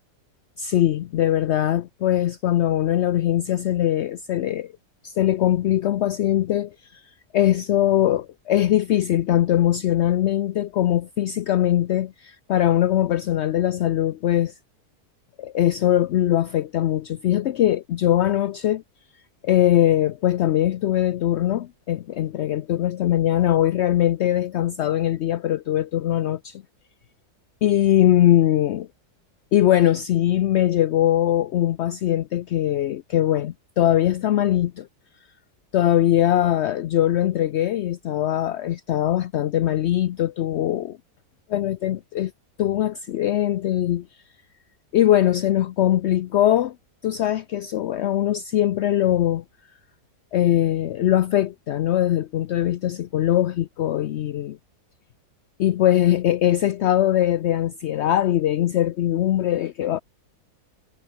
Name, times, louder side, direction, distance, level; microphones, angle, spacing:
voice 1, 0.6-4.7 5.0-7.0 7.3-14.5 15.4-18.8 19.4-26.6 27.6-28.9 29.5-34.9 35.7-41.0 41.5-42.3 42.6-44.1 44.9-46.7 47.0-49.4 50.3-54.6 55.6-60.0, left 12 dB, 70° left, 0.6 m, -21 dB
omnidirectional pair, 1.7 m